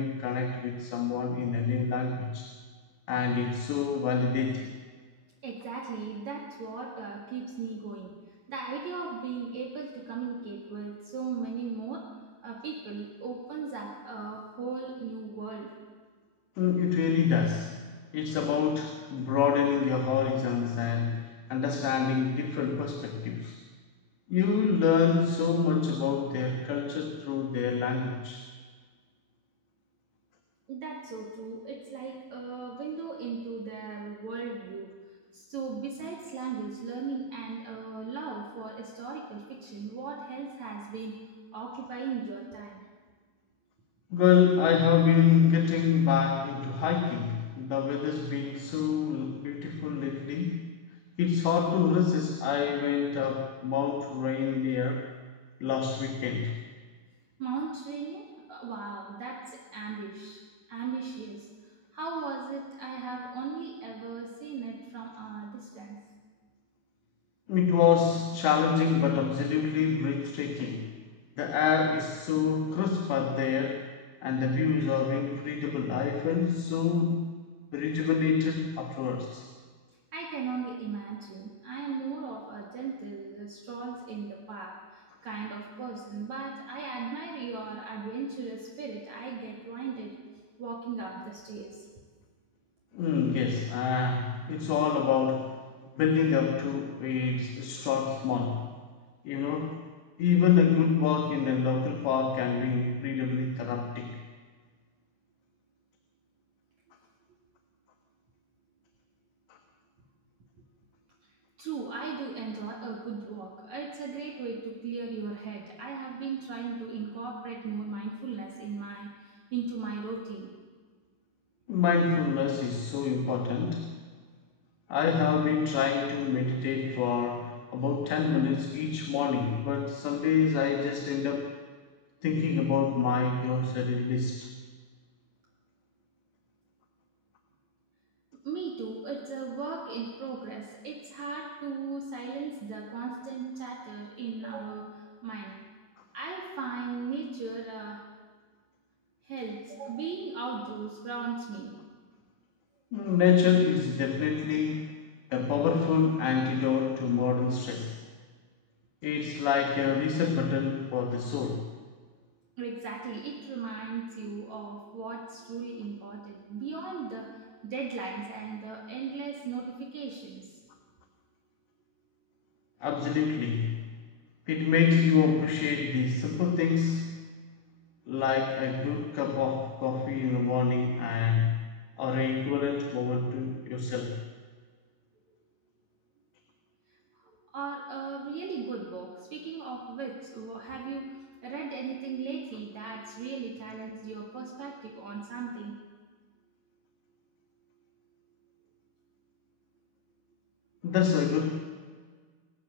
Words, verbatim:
you connect with someone in a new language, and it's so validating. Exactly, that's what uh, keeps me going. The idea of being able to communicate with so many more uh, people opens up a whole new world. Mm, it really does. It's about broadening your horizons and understanding different perspectives. You learn so much about their culture through their language. That's so true. It's like a window into their worldview. So, besides language learning and a love for historical fiction, what else has been occupying your time? Well, I have been getting back into hiking. The weather's been so beautiful lately. It's hard to resist. I went up Mount Rainier last weekend. Mount Rainier? Uh, Wow, that's ambish, ambitious. How was it? I have only ever seen it from a distance. It was challenging but absolutely breathtaking. The air is so crisp out there and the views are incredible. I felt so rejuvenated afterwards. I can only imagine. I am more of a gentle strolls in the park kind of person, but I admire your adventurous spirit. I get winded walking up the stairs. Mm, yes, uh, it's all about building up to it. Start small. You know, even a good walk in a local park can be incredibly therapeutic. True, I do enjoy a good walk. It's a great way to clear your head. I have been trying to incorporate more mindfulness in my into my routine. Mindfulness is so important. I have been trying to meditate for about ten minutes each morning, but some days I just end up thinking about my grocery list. Me too. It's a work in progress. It's hard to silence the constant chatter in our mind. I find nature uh, helps. Being outdoors grounds me. Nature is definitely a powerful antidote to modern stress. It's like a reset button for the soul. Exactly. It reminds you of what's truly important beyond the deadlines and the endless notifications. Absolutely. It makes you appreciate the simple things like a good cup of coffee in the morning and or a equivalent moment to yourself. Or a really good book. Speaking of which, wh- have you read anything lately that's really challenged your perspective on something? That's a good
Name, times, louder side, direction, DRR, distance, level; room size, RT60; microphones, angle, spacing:
voice 1, 0.0-2.5 3.1-4.7 16.6-17.7 18.1-23.6 24.3-28.4 44.1-50.7 51.2-55.0 55.6-56.5 67.5-70.9 71.4-73.8 74.2-77.3 77.7-79.5 92.9-95.6 96.0-98.6 99.3-99.8 100.2-104.2 121.7-124.0 124.9-131.5 132.2-134.5 152.9-155.0 155.3-158.0 159.0-161.6 172.8-173.7 174.5-177.2 178.1-181.6 182.0-184.2 200.8-201.5, left 7 dB, 90° left, 3 dB, 3.7 m, -27 dB
voice 2, 5.4-8.1 8.5-12.1 12.4-15.7 30.7-34.9 35.3-41.2 41.5-42.8 57.4-60.4 60.7-61.5 61.9-66.0 80.1-84.8 85.2-90.1 90.6-91.8 111.6-120.5 138.4-145.6 146.1-148.0 149.2-151.7 162.6-170.5 187.5-195.7, right 5 dB, 50° right, -1 dB, 2.9 m, -37 dB
29.5 x 12.5 x 7.8 m, 1.5 s
omnidirectional pair, 4.9 m